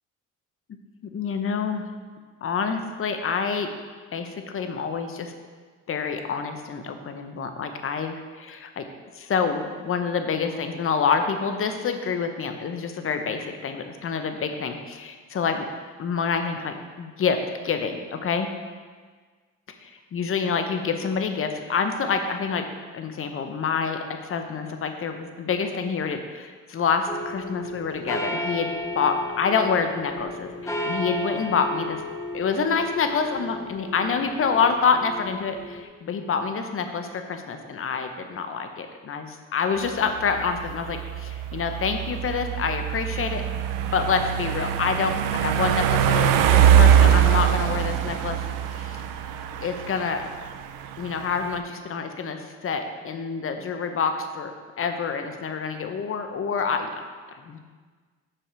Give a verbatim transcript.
You know, honestly, I basically am always just very honest and open and blunt. Like I've like so one of the biggest things, and a lot of people disagree with me on this, is just a very basic thing, but it's kind of a big thing. So like m- when I think like gift giving, okay? Usually, you know, like you give somebody a gift. I'm so like I think like an example, my ex-husband and stuff like there was the biggest thing he did was last Christmas we were together. He had bought I don't wear necklaces, and he had went and bought me this. It was a nice necklace. I'm not, and he, I know he put a lot of thought and effort into it, but he bought me this necklace for Christmas, and I did not like it. And I just, I was just upfront and honest with him. I was like, you know, thank you for this. I appreciate it, but let's be real. I don't have one necklace for this person. I'm not gonna wear this necklace. It's gonna, you know, however much you spend on it, it's gonna set in the jewelry box forever, and it's never gonna get wore. Or I,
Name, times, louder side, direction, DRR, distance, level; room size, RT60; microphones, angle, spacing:
voice 1, 1.1-1.8 2.4-3.7 4.1-5.3 5.9-8.9 9.2-15.7 16.0-17.4 17.6-18.5 19.8-22.6 22.9-32.0 32.3-43.6 43.9-48.5 48.7-49.0 49.6-50.3 51.0-57.0 57.4-57.6, left 5 dB, 40° left, 6 dB, 0.9 m, -27 dB
sound 1, 27.1-35.8, left 1 dB, 10° left, 0.8 m, -34 dB
sound 2, 39.9-51.6, right 9 dB, 85° right, 0.5 m, -22 dB
5.9 x 5.0 x 6.0 m, 1.5 s
cardioid pair, 90°, 32 cm